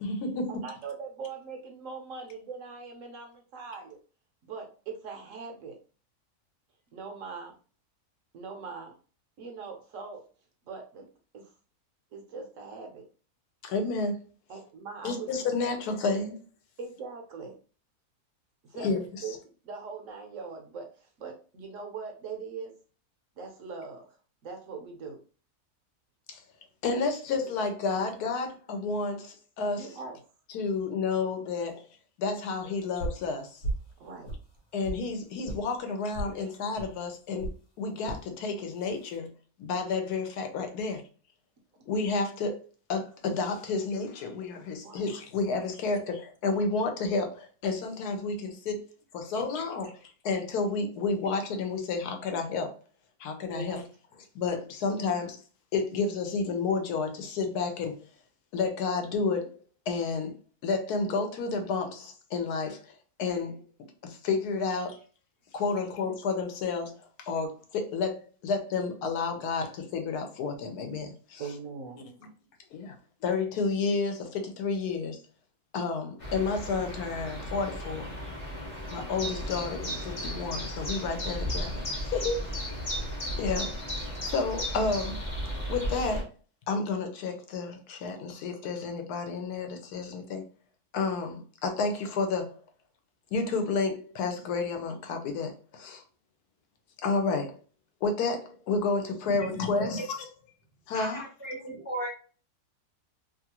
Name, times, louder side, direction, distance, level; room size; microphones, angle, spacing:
voice 1, 0.0-0.6 13.6-14.2 15.0-16.4 18.8-19.0 26.3-26.4 26.8-29.9 30.5-31.9 32.2-33.6 34.7-37.5 37.8-39.3 39.6-41.0 41.9-42.6 42.9-48.9 49.1-52.7 53.2-53.8 54.3-55.4 55.7-58.1 58.5-59.6 59.9-60.4 60.6-63.6 64.0-65.0 65.5-71.4 72.7-73.0 73.2-75.2 75.7-78.1 78.9-82.5 83.4-85.3 85.7-86.3 86.7-90.4 90.9-92.6 93.3-96.0 97.0-97.6 98.0-100.3 100.9-101.2, left 4 dB, 85° left, 1.2 m, -31 dB
voice 2, 0.6-4.0 4.4-5.8 6.9-7.5 8.3-8.9 9.4-10.2 10.6-11.1 11.3-11.5 12.1-13.1 14.5-15.3 16.8-17.6 18.6-18.9 19.2-19.3 19.6-22.7 23.4-24.2 24.4-25.2 29.7-30.2 34.0-34.3 36.3-36.5 44.8-45.1 53.5-53.8 71.4-72.1, right 5 dB, 65° right, 0.9 m, -41 dB
sound 1, 33.0-33.3 33.6-33.9 34.2-35.0 35.4-35.6 36.1-36.3 36.8-36.9 37.4-37.6 38.1-38.3 38.8-39.2, right 2 dB, 65° left, 1.1 m, -35 dB
sound 2, 76.2-86.2, equal, 30° left, 0.7 m, -35 dB
voice 3, 99.3-100.0 100.9-102.1, right 1 dB, 10° right, 0.4 m, -36 dB
2.9 x 2.4 x 2.8 m
omnidirectional pair, 1.6 m